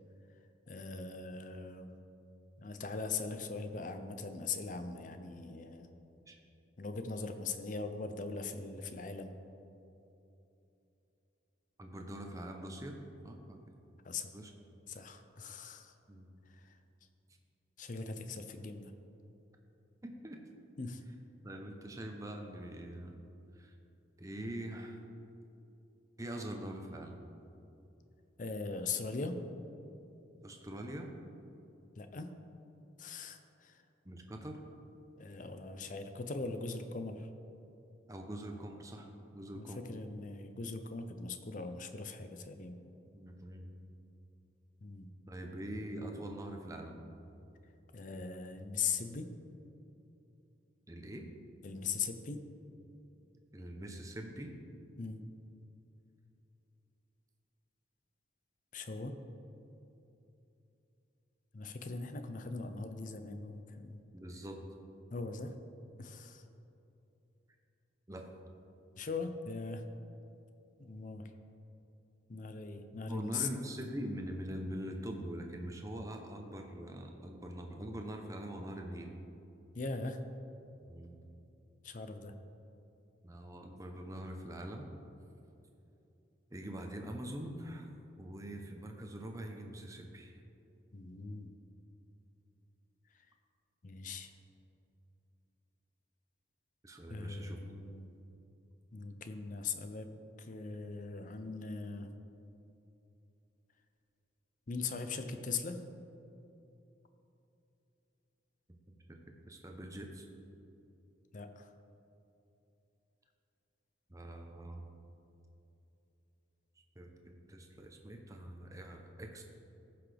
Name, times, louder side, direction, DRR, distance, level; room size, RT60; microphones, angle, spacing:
voice 1, 0.7-1.9 2.6-5.9 6.8-9.4 14.0-14.3 14.9-15.9 16.5-16.8 17.8-18.9 20.8-21.0 28.4-29.4 32.0-32.3 33.0-33.8 35.2-37.3 39.5-42.8 44.8-45.1 47.9-49.3 51.6-52.4 55.0-55.2 58.7-59.1 61.5-64.0 65.1-65.5 66.0-66.5 69.0-69.8 70.8-71.3 72.3-73.5 79.7-80.2 81.8-82.3 90.9-91.5 93.1-93.2 93.8-94.3 97.1-98.2 98.9-100.1 100.4-102.1 104.7-105.8 111.3-111.7, left 4 dB, 40° left, 8 dB, 0.5 m, -40 dB
voice 2, 11.8-13.0 13.2-13.7 14.3-14.5 16.1-16.3 20.0-20.4 21.4-23.2 23.5-23.7 24.2-25.0 26.2-27.2 30.4-31.1 34.0-34.6 38.1-39.1 39.3-39.8 43.1-43.7 45.3-46.9 50.9-51.3 53.5-54.5 64.1-64.6 68.1-68.2 73.1-79.1 80.9-81.2 83.2-84.9 86.5-87.9 88.2-90.4 96.8-97.6 108.9-109.0 109.3-110.3 114.1-114.9 117.0-119.4, right 1 dB, 15° right, 3 dB, 0.7 m, -43 dB
15.0 x 6.0 x 3.4 m, 2.8 s
head